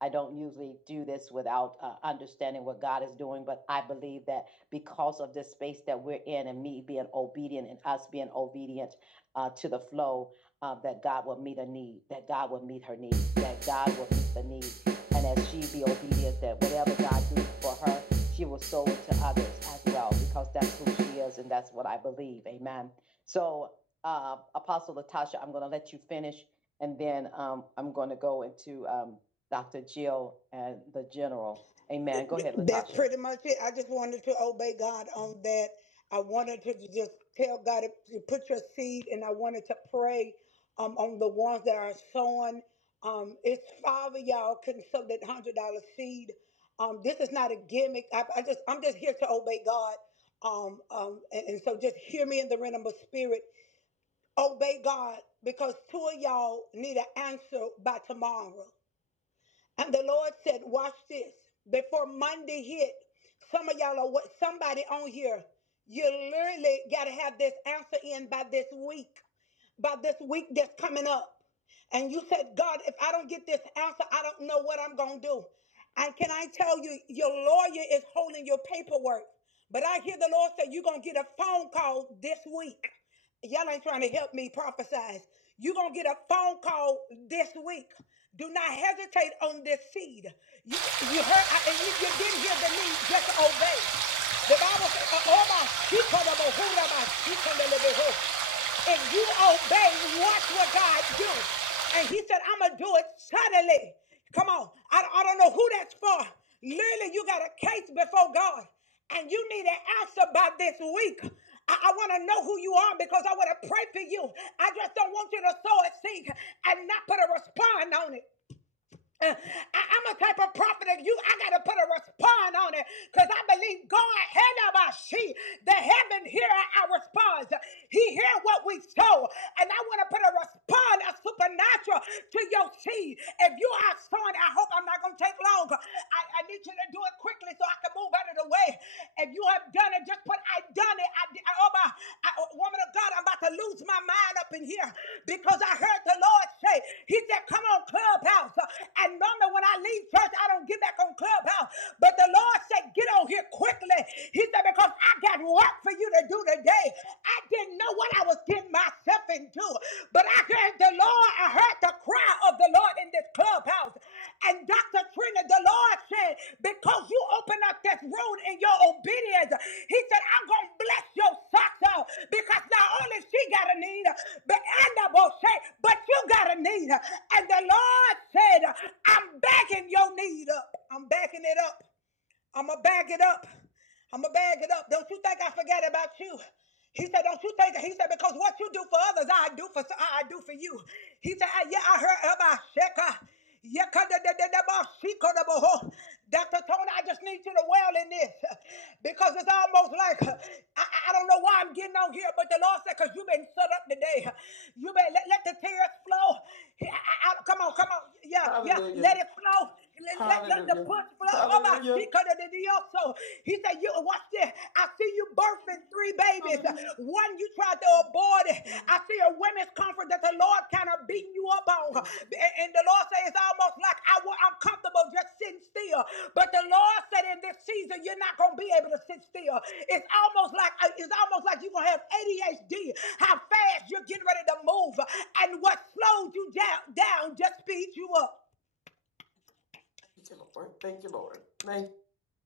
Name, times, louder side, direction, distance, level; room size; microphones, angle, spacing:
voice 1, 0.0-4.4 4.7-10.3 10.6-14.7 15.1-18.0 18.3-22.9 23.3-23.7 24.0-24.4 24.7-26.4 26.8-29.2 29.5-31.6 31.9-33.0, right 1 dB, 5° right, 1.6 m, -36 dB
sound 1, 13.1-21.3, right 4 dB, 30° right, 1.7 m, -30 dB
voice 2, 32.6-35.7 36.1-37.1 37.4-39.6 39.9-40.3 40.8-42.6 43.0-43.6 43.8-46.2 46.8-50.0 50.4-53.4 54.4-58.6 59.8-61.3 61.7-62.9 63.5-65.4 65.9-69.0 69.8-71.3 71.9-75.4 76.0-79.2 79.7-82.7 83.4-85.2 85.6-87.8 88.4-90.3 90.7-93.8 94.5-98.1 98.9-101.5 101.9-103.9 104.3-106.3 106.6-108.6 109.1-111.3 111.7-118.2 119.2-131.1 131.4-180.6 180.9-181.7 182.5-183.6 184.1-186.5 187.0-193.2 193.6-209.7 210.0-210.6 210.9-238.3, left 4 dB, 25° left, 1.0 m, -26 dB
sound 2, 90.7-102.1, right 7 dB, 80° right, 2.1 m, -30 dB
voice 3, 208.4-209.1 210.1-210.9 211.3-212.0 216.4-216.8 218.7-218.8 221.9-222.0 240.3-241.9, left 7 dB, 55° left, 2.6 m, -33 dB
10.5 x 5.7 x 6.4 m
cardioid pair, 90°, 30 cm